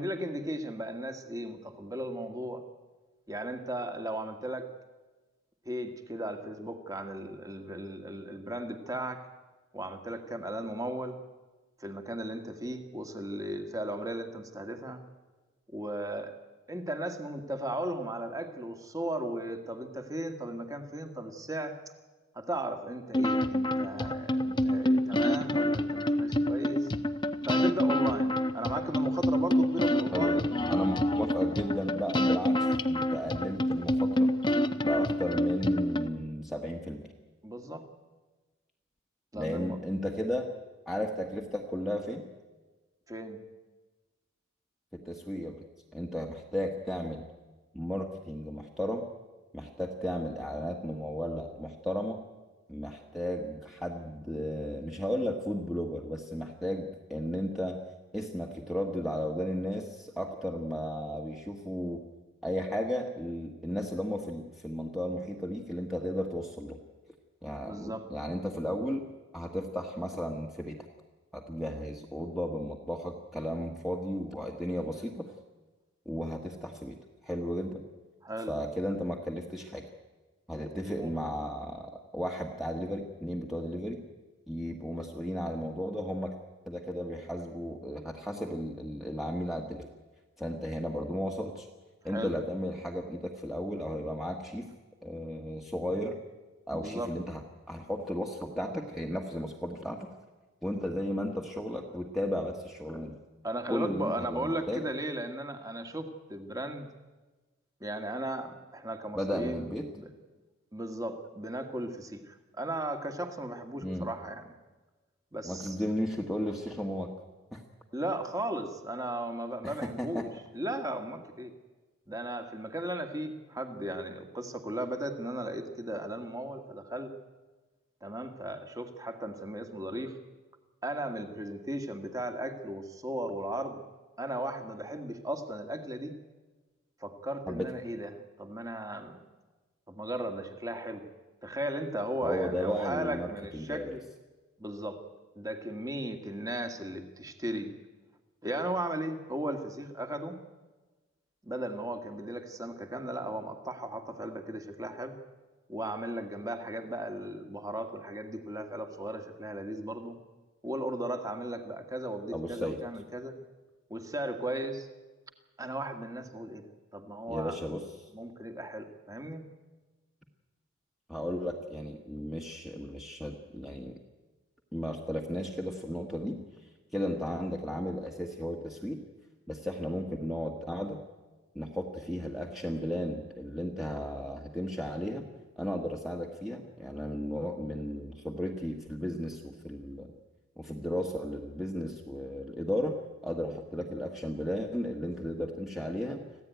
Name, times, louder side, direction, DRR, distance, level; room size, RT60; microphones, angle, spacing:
voice 1, 0.0-2.6 3.3-4.7 5.7-9.2 9.7-11.2 11.8-15.0 15.7-16.4 16.7-21.8 22.3-26.9 27.4-30.5 37.4-37.9 39.3-39.8 43.1-43.4 67.6-68.1 78.2-78.5 80.8-81.1 92.0-92.3 96.7-97.1 103.4-106.9 107.8-110.1 110.7-114.5 115.3-115.8 117.9-121.5 122.1-127.1 128.0-130.2 130.8-133.8 134.2-136.2 137.0-138.1 138.4-139.2 139.9-141.0 141.4-144.0 144.6-145.0 145.4-147.7 148.4-150.4 151.4-155.2 155.7-160.2 160.6-163.4 163.9-164.9 165.6-167.7 168.1-169.5, right 1 dB, 15° right, 6 dB, 1.8 m, -36 dB
sound 1, 23.1-36.1, left 1 dB, 20° left, 0.8 m, -27 dB
voice 2, 30.1-34.3 34.8-37.1 39.3-40.5 40.9-42.2 44.9-45.6 45.9-47.3 47.7-49.1 49.5-52.2 52.7-57.8 58.1-62.0 62.4-66.8 67.4-69.0 69.3-70.8 71.3-75.3 76.0-77.0 77.2-77.8 78.5-79.8 80.5-84.0 84.5-86.3 86.7-89.9 90.4-91.7 92.0-94.7 95.0-96.2 96.7-97.4 97.7-100.1 100.6-103.2 103.7-104.8 109.1-109.9 113.8-114.1 115.4-117.1 117.5-117.6 119.6-120.3 137.5-137.7 142.2-144.0 162.3-162.8 167.3-168.1 171.1-174.0 174.7-176.7 176.9-179.0 179.5-181.0 181.5-185.3 185.6-190.1 190.6-196.2, equal, ahead, 0 dB, 1.5 m, -34 dB
26.0 x 15.5 x 9.4 m, 1.2 s
head